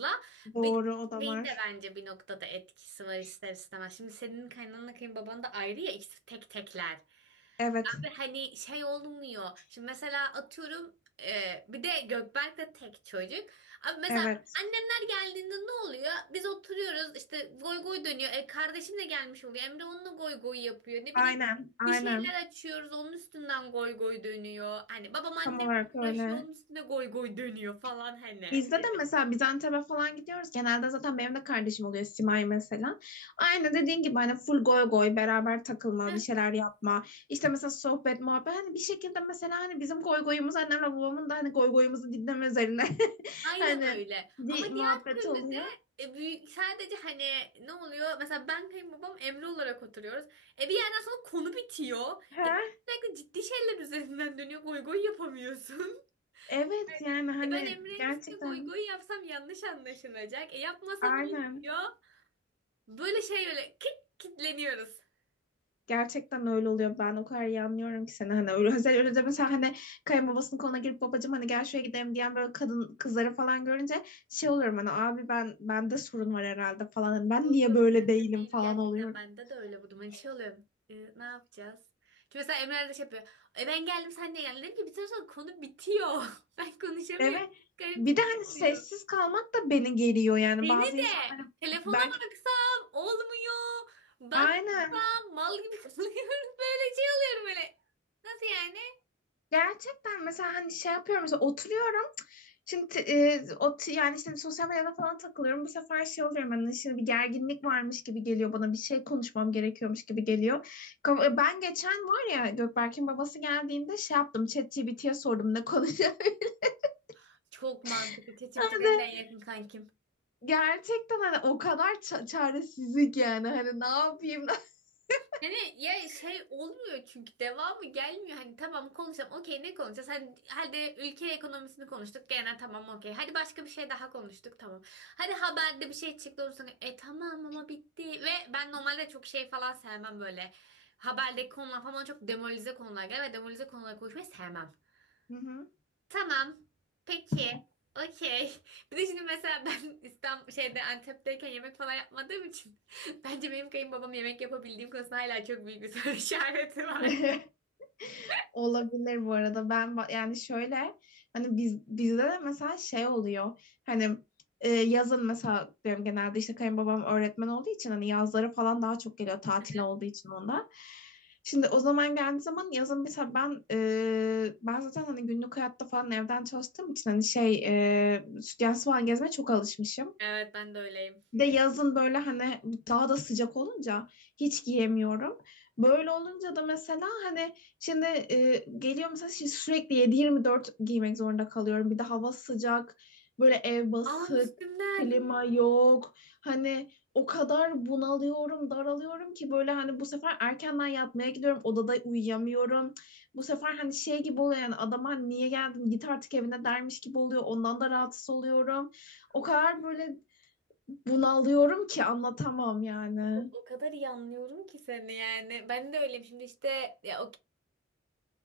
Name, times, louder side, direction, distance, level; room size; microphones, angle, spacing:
voice 1, 0.0-0.8 1.2-7.0 7.3-7.4 7.8-21.3 21.8-25.7 26.0-28.6 36.1-36.2 43.4-44.2 44.5-52.3 52.9-56.0 56.3-56.6 56.9-61.9 62.9-64.9 77.4-77.6 78.6-80.6 80.9-81.8 82.3-87.4 87.8-88.3 88.5-88.8 90.6-91.3 91.6-94.5 94.9-97.7 98.2-99.0 117.5-119.9 125.4-144.7 146.1-146.6 147.1-147.6 147.9-157.1 158.3-158.5 169.7-169.9 180.2-181.2 194.1-195.1 213.3-217.4, right 4 dB, 60° right, 0.5 m, -37 dB
voice 2, 0.6-1.5 7.6-7.8 14.1-14.4 21.1-22.3 25.5-26.4 28.5-44.0 44.4-45.7 52.4-52.7 56.5-57.7 58.0-58.7 61.0-61.6 65.9-79.2 80.1-80.2 87.2-87.5 88.0-91.0 91.9-92.1 94.3-94.9 99.5-116.9 117.9-118.2 118.6-119.0 120.4-124.6 125.1-125.2 145.3-145.7 147.4-147.6 157.0-157.4 158.0-160.9 161.3-163.5 163.9-164.2 164.6-171.2 171.4-180.1 181.3-184.0 184.4-187.5 187.8-192.9 193.4-194.5 195.0-196.1 196.4-196.9 197.1-210.2 210.9-213.5, left 3 dB, 45° left, 0.4 m, -29 dB
3.3 x 2.2 x 2.3 m
head